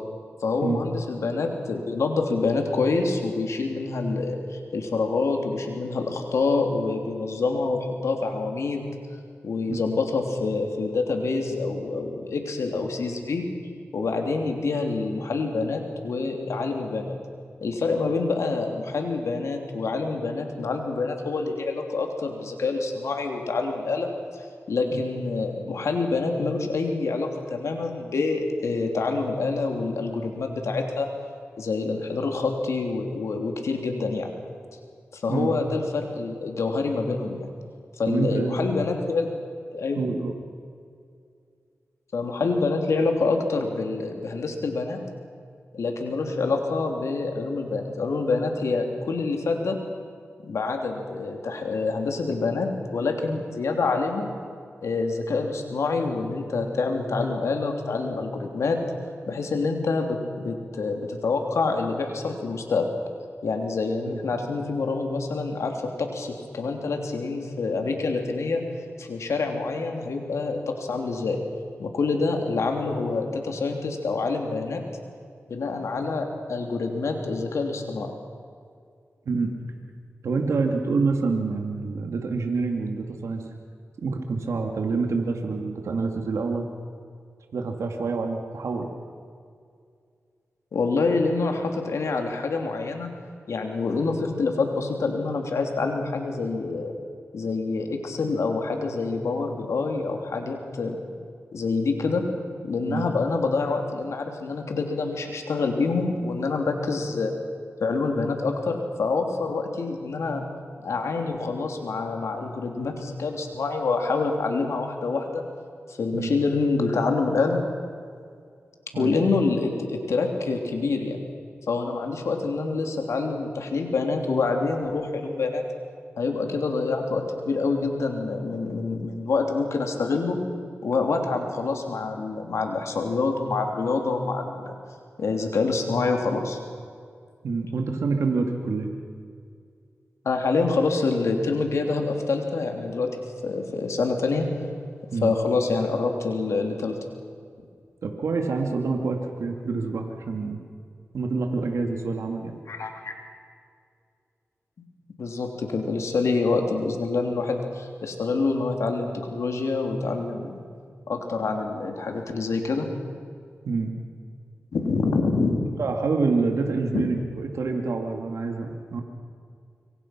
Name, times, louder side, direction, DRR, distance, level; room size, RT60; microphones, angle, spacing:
voice 1, 0.4-8.8 9.4-13.4 13.9-17.2 17.6-31.1 31.6-34.3 35.1-37.5 38.0-39.3 39.7-40.0 42.1-45.0 45.7-49.8 50.4-54.4 54.8-58.8 59.3-62.9 63.4-68.6 69.0-71.4 71.8-74.8 75.5-78.1 90.7-93.1 93.5-96.9 97.3-101.0 101.5-102.2 102.6-107.3 107.8-110.4 110.8-115.4 115.9-117.6 118.9-121.2 121.7-125.6 126.2-130.4 130.8-134.8 135.2-136.6 140.2-143.1 143.4-144.5 145.2-147.0 152.7-153.1 155.2-160.7 161.1-162.9 164.7-165.6 166.9-167.1, left 3 dB, 85° left, 3 dB, 3.2 m, -26 dB
voice 2, 38.1-38.6 40.0-40.3 64.1-64.2 79.3-79.5 80.2-83.4 84.0-86.7 87.5-88.9 102.9-103.0 116.1-116.3 118.9-119.1 137.4-138.9 145.1-145.3 148.0-150.6 151.1-152.6 163.6-163.9 165.8-169.0, right 4 dB, 85° right, 3 dB, 2.2 m, -27 dB
26.0 x 24.5 x 6.0 m, 2.3 s
cardioid pair, 60°, 5 cm